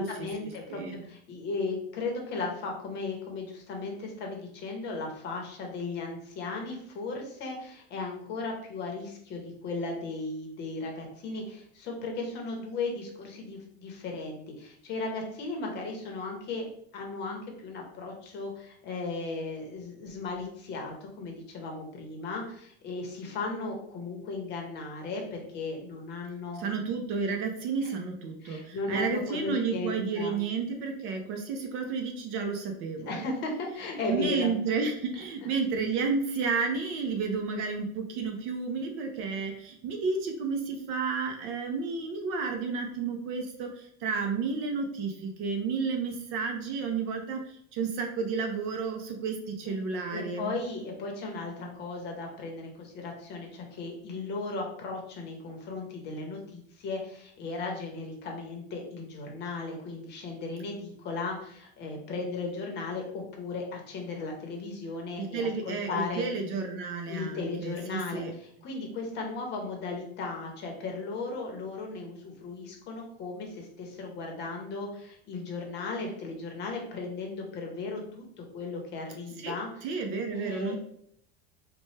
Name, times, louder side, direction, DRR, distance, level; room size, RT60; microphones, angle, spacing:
voice 1, 0.0-16.7 16.9-26.6 27.8-27.9 28.4-30.4 33.1-34.5 35.2-35.5 49.6-49.8 50.1-66.3 67.1-79.9 80.3-80.8, left 3 dB, 35° left, 1 dB, 0.8 m, -36 dB
voice 2, 26.6-33.2 34.1-50.5 65.2-68.3 79.4-79.6 79.8-80.8, right 5 dB, 45° right, 4 dB, 0.5 m, -31 dB
4.2 x 2.2 x 3.1 m, 0.68 s
cardioid pair, 165°, 31 cm